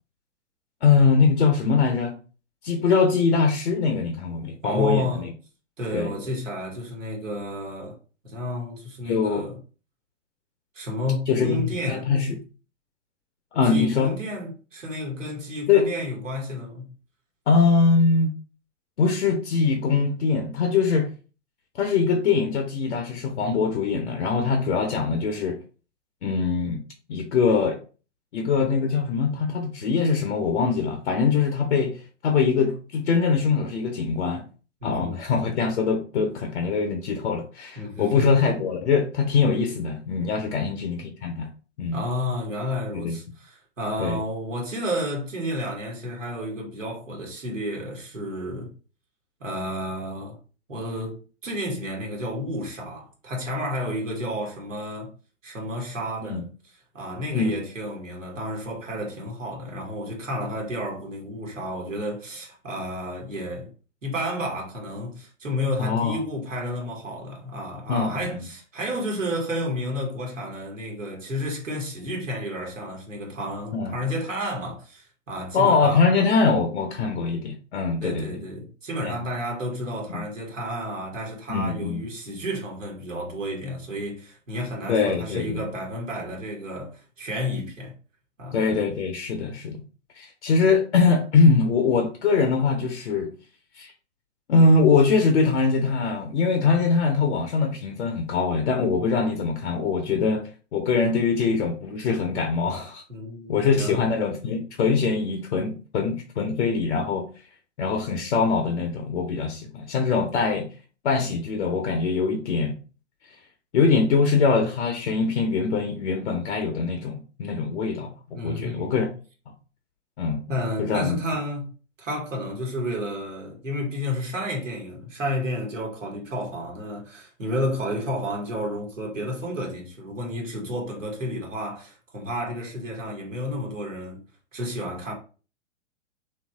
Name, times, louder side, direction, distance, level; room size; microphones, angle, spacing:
voice 1, 0.8-2.2 2.6-5.3 5.9-6.2 9.0-9.4 11.3-12.4 13.5-14.1 15.7-15.9 17.5-18.3 19.0-21.1 21.7-25.6 26.2-26.8 27.1-27.8 28.3-34.4 34.8-41.5 41.8-42.0 42.9-43.2 44.0-44.2 56.3-56.4 57.3-57.6 65.8-66.2 67.9-68.4 73.7-73.9 75.5-78.4 79.0-79.2 80.1-80.2 81.5-82.0 84.9-85.6 88.5-89.8 90.1-93.3 93.7-93.9 94.5-100.4 100.7-103.0 103.5-107.3 107.8-110.7 111.0-112.8 113.7-118.1 118.4-119.1 120.2-120.4 120.8-121.2, left 4 dB, 65° left, 0.6 m, -22 dB
voice 2, 4.6-5.3 5.8-8.0 8.2-9.6 10.7-12.1 13.6-16.9 34.8-35.2 37.8-38.3 40.4-40.7 41.9-48.7 49.4-50.4 50.7-55.1 55.4-56.5 56.9-63.7 64.0-76.1 78.0-87.9 88.4-88.6 103.1-104.0 118.3-119.0 120.5-121.7 122.0-134.2 134.5-135.1, left 1 dB, 85° right, 1.2 m, -31 dB
2.9 x 2.5 x 2.3 m
figure-of-eight pair, 115°, 37 cm